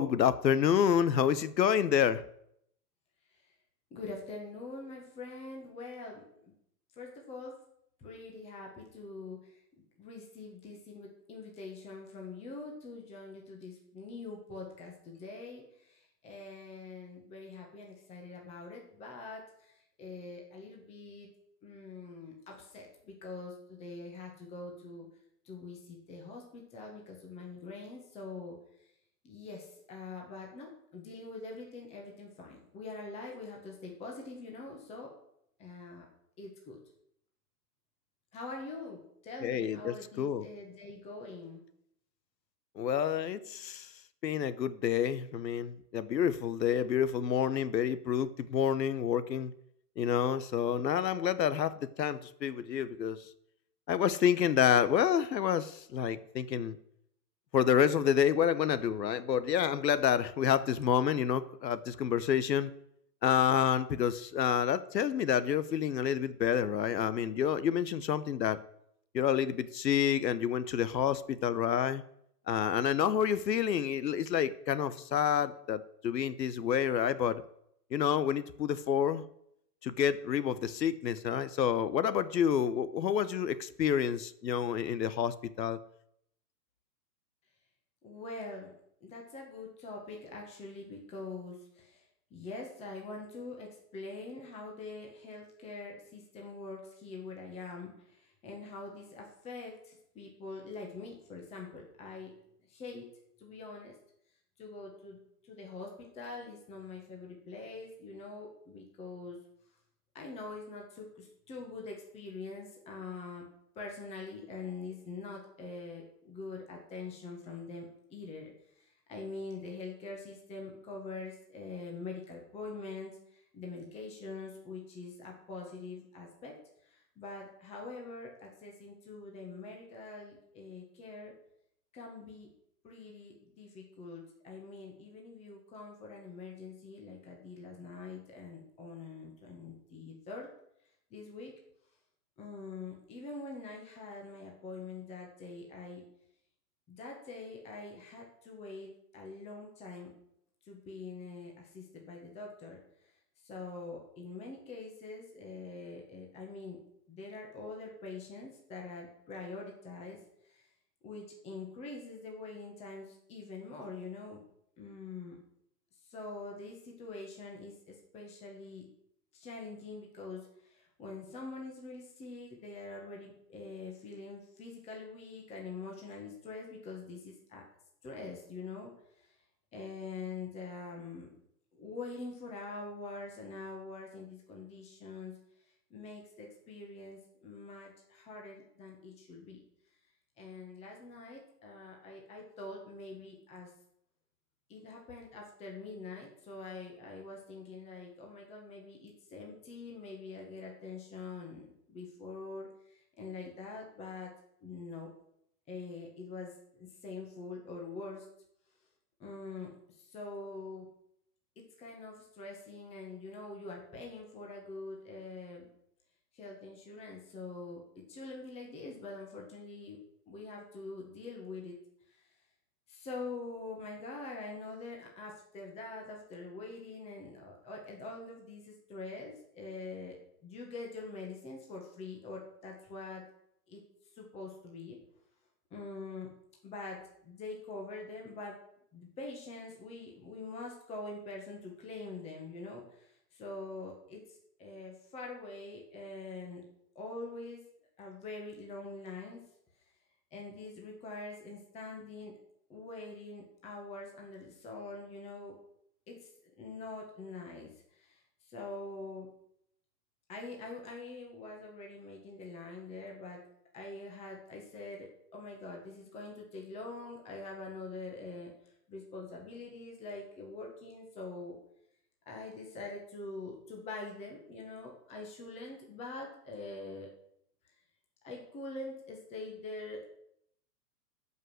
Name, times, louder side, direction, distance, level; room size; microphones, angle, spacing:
voice 1, 0.0-2.2 39.4-40.5 42.8-43.9 44.2-49.5 50.0-51.7 52.0-53.2 53.9-56.8 57.5-62.7 63.2-68.6 69.1-72.0 72.5-77.4 77.9-79.2 79.8-85.8, left 9 dB, 85° left, 1.0 m, -28 dB
voice 2, 3.9-6.5 7.0-7.6 8.0-9.6 10.0-21.3 21.6-25.1 25.4-28.6 29.2-35.1 35.6-36.1 36.4-36.8 38.3-41.6 88.0-88.7 89.0-92.0 92.3-102.3 102.7-103.1 103.4-103.9 104.6-105.2 105.5-109.4 110.1-113.4 113.7-118.5 119.1-126.5 126.9-131.3 131.9-132.5 132.8-140.5 141.1-141.5 142.4-146.0 146.9-150.1 150.7-152.8 153.4-156.8 157.1-160.2 160.4-160.6 161.0-164.4 164.8-165.4 166.1-168.8 169.3-177.6 178.0-178.9 179.7-181.3 181.8-185.3 185.9-189.6 190.4-193.7 194.7-204.3 204.6-205.1 205.7-208.2 209.2-209.7 210.0-210.9 211.6-215.7 216.3-217.8 218.1-221.8 222.9-230.2 230.4-233.2 233.7-233.8 234.2-235.0 235.7-236.3 236.6-238.6 238.9-244.2 244.6-246.6 246.9-247.6 248.0-249.4 250.3-252.4 252.7-255.6 256.1-257.7 258.0-258.2 258.5-259.3 260.3-263.4 263.7-268.5 268.9-271.6 272.3-277.1 278.2-280.1, left 3 dB, 15° left, 1.5 m, -44 dB
13.0 x 5.6 x 6.2 m
hypercardioid pair, 160°, 49 cm